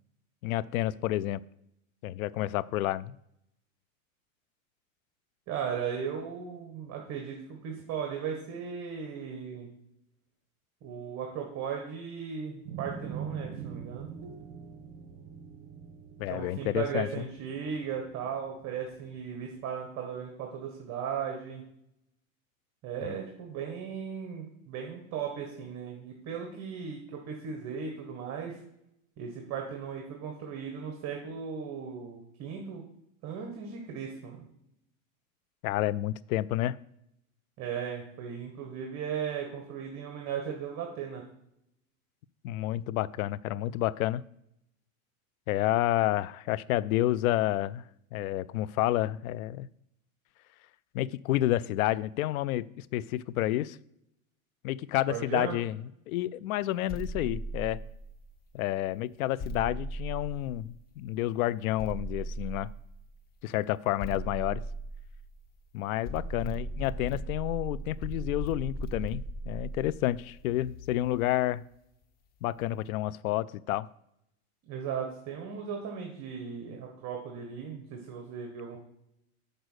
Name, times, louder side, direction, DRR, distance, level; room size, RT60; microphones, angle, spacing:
voice 1, 0.4-1.4 2.0-3.2 16.2-17.1 23.0-23.2 35.6-36.8 42.4-44.2 45.5-47.8 48.1-49.7 50.9-53.8 54.6-55.8 56.1-57.8 58.5-62.7 63.4-64.6 65.7-71.6 72.4-73.9, left 14 dB, 85° left, 20 dB, 0.5 m, -30 dB
voice 2, 5.5-9.7 10.8-14.1 16.3-21.6 22.8-28.6 29.2-32.8 33.2-34.5 37.6-41.2 55.0-55.6 66.4-66.6 67.0-67.2 74.6-78.8, right 7 dB, 40° right, 1 dB, 1.6 m, -37 dB
sound 1, 12.6-19.2, right 6 dB, 55° right, 1.4 m, -44 dB
sound 2, 56.9-58.4 59.4-61.0 61.8-63.2 64.0-65.6 66.1-71.3, right 1 dB, 25° left, 0.5 m, -38 dB
6.6 x 5.1 x 6.4 m, 0.78 s
supercardioid pair, 135°, 41 cm